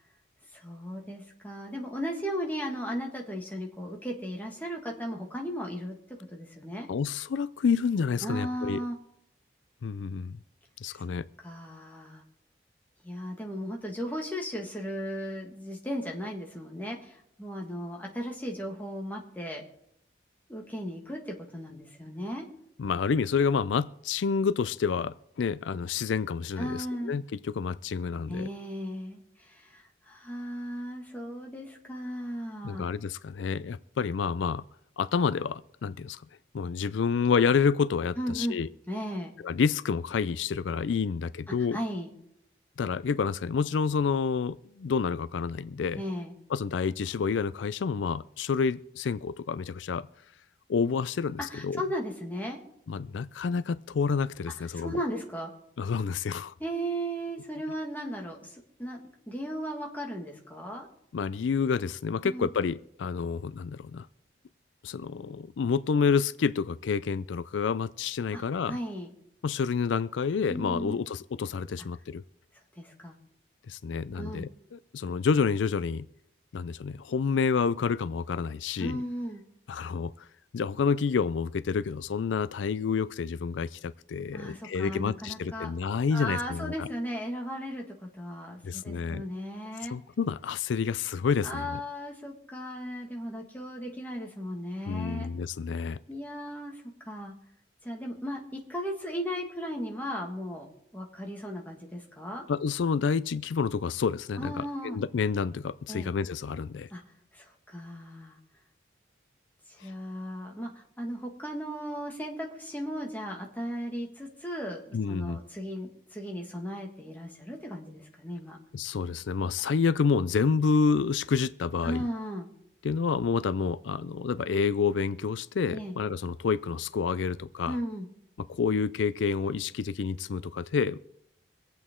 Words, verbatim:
そうですか。でも同じように、あの、あなたと一緒にこう受けていらっしゃる方も他にもいるってことですよね？おそらくいるんじゃないすあかね、やっぱり。あ。うんうんうん。ですかそっね。か。いや、でももうほんと情報収集する時点じゃないんですもんね。もうあの、新しい情報を待って、受けに行くってことなんですよね？ま、ある意味それが、ま、マッチングとしては、ね、あの、自然かもしれうないですけどね。ん。結局はマッチングなんえで。え。はあ、そうですか。なんかあれですかね、やっぱり、まあまあ、頭では、何て言うんすかね、もう自分はやれることはやったうんうし、ん。ええ。なんかリスクも回避してるからいいんだけあ、ど、はい。ただ、結構なんすかね、もちろんその、どうなるか分からないんで、ええ。ま、その第一志望以外の会社も、まあ、書類選考とかめちゃくちゃ応募はしてるんであ、すけど、そうなんですね。ま、なかなか通らなくてであ、すね、そこも。そうなんですか？あ、そうなんですよ。ええ、それは何だろう、すな理由は分かるんですか？ま、理由がですね、ま、結構やっうん。ぱり、あの、なんだろうな、その、求めるスキルとか経験とかがマッチしてないあ、から、はい。ま、書類の段階で、まあ、おうん。落とす落とされてしあ、まってる。そうですか。ですね。なんで、うん。その徐々に徐々に、なんでしょうね、本命は受かるかも分からないうし、んうん。あの、じゃあ他の企業も受けてるけど、そんな待遇良くて自分が行きたくて、ああ、そっか、経歴マッなかチしてるってなかないじゃないすか、ああ、そうなかなか。ですよね。選ばれるってことは、でそうですよすね。そね。この焦りがすごいですね。ああ、そっか。でも妥協できないですもんうーん、ね。ですね。いや、そっか。じゃあ、でも、ま、いっかげつ以内くらいには、もう分かりそうな感じですか？あ、その第一希望のとこはそうですね。なんか、めんだああ。面談というか、ええ。追加面接はあるんで。あ、そっか。じゃあ、ま、あの、他の選択肢もじゃあ当たりつつ、その、うんうん。次次に備えていらっしゃるって感じですかね、今。そうですね。ま、最悪もう全部しくじった場合っうんうん。ていうのは、もうまたもう、あの、例えば英語を勉強して、ま、ええ。なんかその TOEIC のスコアを上げるとか、うん。ま、こういう経験を意識的に積むとかで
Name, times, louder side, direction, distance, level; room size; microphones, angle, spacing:
voice 1, 0.5-6.0 6.3-6.9 8.2-9.0 11.4-12.2 13.0-19.6 20.5-22.5 26.6-27.2 28.3-32.9 38.2-38.6 38.9-39.3 41.7-42.1 46.0-46.3 51.4-52.6 54.7-55.5 56.6-59.0 59.3-60.9 62.2-62.5 68.3-68.4 68.7-69.1 70.5-71.0 72.8-73.2 74.1-74.5 78.8-79.4 84.3-85.7 86.1-90.0 91.4-95.3 96.1-97.3 97.8-100.7 100.9-102.4 104.4-105.0 105.9-106.1 106.9-107.0 107.3-108.4 109.7-114.8 115.1-118.6 121.8-122.5 125.7-126.0 127.7-128.1, equal, 10° left, 1.8 m, -36 dB
voice 2, 6.9-8.8 9.8-10.4 10.8-11.3 22.8-28.5 32.6-34.6 35.0-36.2 36.5-38.7 39.4-41.8 42.8-46.0 46.5-50.1 50.7-51.8 52.9-55.0 55.8-56.5 61.1-64.1 64.8-68.8 69.4-72.2 73.7-76.1 76.5-79.0 79.7-80.1 80.5-86.9 88.6-89.2 89.9-91.8 94.9-96.0 102.5-106.9 109.8-109.9 114.9-115.4 118.7-122.1 122.8-127.8 128.5-131.0, left 5 dB, 90° left, 0.4 m, -29 dB
24.5 x 8.3 x 3.7 m
head